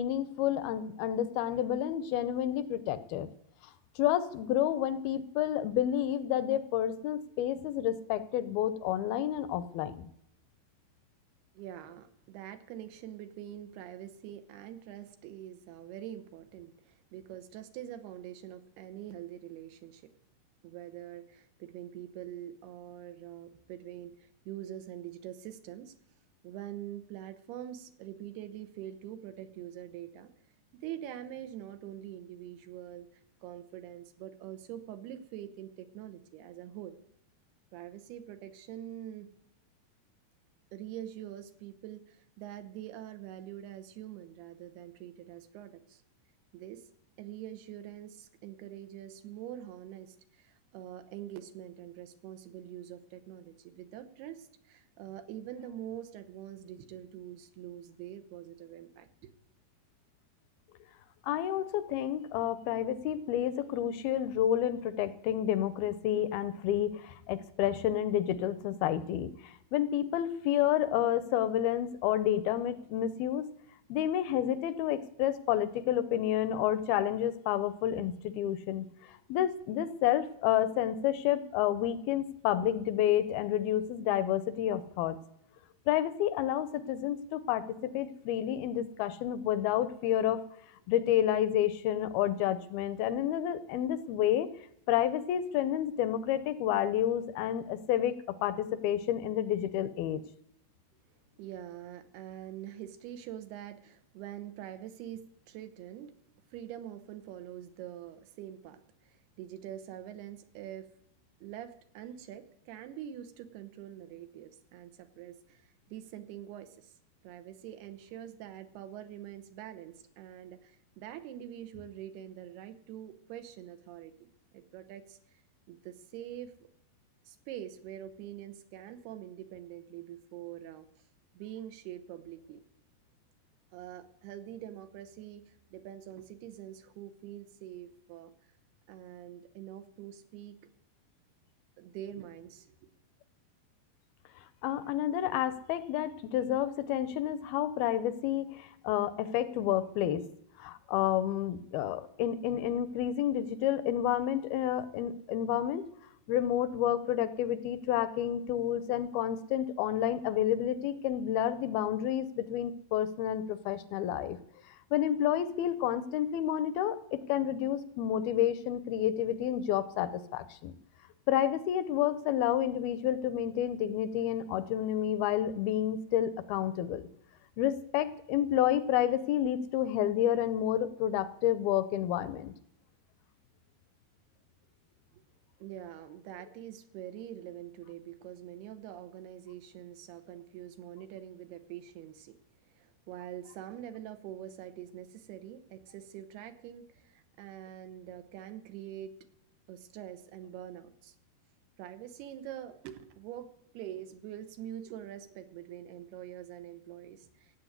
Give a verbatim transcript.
meaningful, un- understandable, and genuinely protective. Trust grow when people believe that their personal space is respected both online and offline. Yeah, that connection between privacy and trust is uh, very important because trust is a foundation of any healthy relationship, whether between people or uh, between users and digital systems. When platforms repeatedly fail to protect user data, they damage not only individual confidence but also public faith in technology as a whole. Privacy protection reassures people that they are valued as human rather than treated as products. This reassurance encourages more honest uh, engagement and responsible use of technology. Without trust, uh, even the most advanced digital tools lose their positive impact. I also think uh, privacy plays a crucial role in protecting democracy and free expression in digital society. When people fear uh, surveillance or data mi- misuse, they may hesitate to express political opinion or challenges powerful institution. This this self uh, censorship uh, weakens public debate and reduces diversity of thoughts. Privacy allows citizens to participate freely in discussion without fear of retailization or judgment. And in, the, in this way, privacy strengthens democratic values and civic participation in the digital age. Yeah, and history shows that when privacy is threatened, freedom often follows the same path. Digital surveillance, if left unchecked, can be used to control narratives and suppress dissenting voices. Privacy ensures that power remains balanced and that individuals retain the right to question authority. It protects the safe space where opinions can form independently before uh, being shared publicly. A healthy democracy depends on citizens who feel safe uh, and enough to speak their minds. Uh, another aspect that deserves attention is how privacy uh, affect workplace. Um, uh, in, in, in increasing digital environment, uh, in, environment, remote work productivity tracking tools and constant online availability can blur the boundaries between personal and professional life. When employees feel constantly monitored, it can reduce motivation, creativity, and job satisfaction. Privacy at works allow individual to maintain dignity and autonomy while being still accountable. Respect employee privacy leads to healthier and more productive work environment. Yeah, that is very relevant today because many of the organizations are confused monitoring with efficiency. While some level of oversight is necessary, excessive tracking and uh, can create uh, stress and burnouts. Privacy in the workplace builds mutual respect between employers and employees.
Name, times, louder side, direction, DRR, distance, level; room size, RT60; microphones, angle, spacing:
voice 1, 0.0-3.3 4.0-10.1 61.3-73.5 73.9-85.2 85.9-90.4 90.9-94.5 94.9-100.2 144.6-150.2 150.6-155.8 156.3-164.4 164.9-170.7 171.3-177.1 177.6-182.5, left 11 dB, 80° left, 12 dB, 2.5 m, -30 dB
voice 2, 11.5-20.1 20.6-25.9 26.4-30.3 30.8-33.1 33.4-37.0 37.7-39.3 40.7-46.0 46.5-46.8 47.2-59.3 101.4-106.1 106.5-110.9 111.4-116.9 117.2-124.1 124.5-125.2 125.7-126.7 127.3-130.9 131.3-132.6 133.7-138.3 138.9-140.6 141.8-142.9 185.1-185.2 185.6-192.3 192.7-199.1 199.7-201.2 201.8-207.6, right 11 dB, 80° right, 9 dB, 3.0 m, -45 dB
16.0 x 8.7 x 8.0 m, 0.76 s
omnidirectional pair, 4.6 m